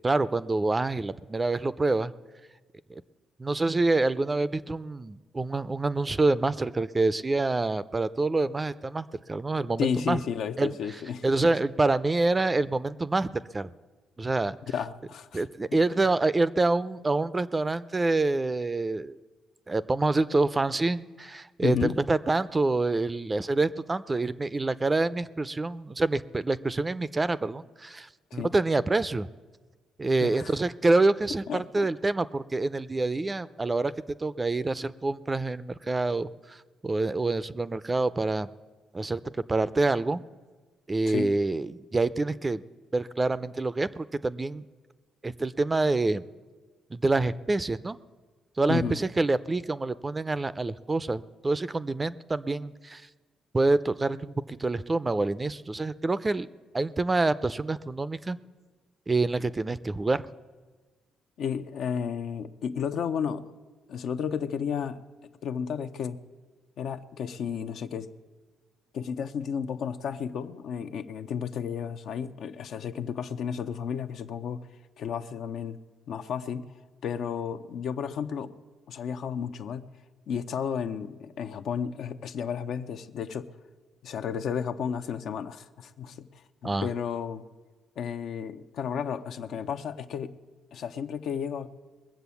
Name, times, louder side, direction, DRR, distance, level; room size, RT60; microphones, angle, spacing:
voice 1, 0.0-2.1 3.4-10.2 10.6-10.7 11.2-13.3 13.5-13.7 14.2-14.6 15.3-19.2 19.7-29.3 30.0-33.9 34.2-36.6 36.8-38.5 38.9-39.2 39.5-40.2 40.9-42.6 42.9-44.6 45.2-46.2 46.9-48.0 48.6-53.0 53.5-56.5 56.7-58.4 59.1-60.3 86.6-86.9, right 2 dB, 25° right, 15 dB, 0.4 m, -26 dB
voice 2, 9.8-11.2 14.7-15.4 21.6-22.0 28.3-28.5 30.2-30.5 31.5-31.9 41.1-41.3 48.7-49.0 61.4-63.5 63.9-65.0 65.4-66.2 66.8-68.1 68.9-74.7 75.0-75.8 76.1-76.7 77.0-78.5 78.9-79.9 80.3-83.5 84.0-86.3 86.8-87.5 88.0-90.3 90.7-91.7, left 7 dB, 70° left, 8 dB, 0.6 m, -32 dB
21.0 x 7.6 x 7.0 m, 1.3 s
cardioid pair, 90°, 0 cm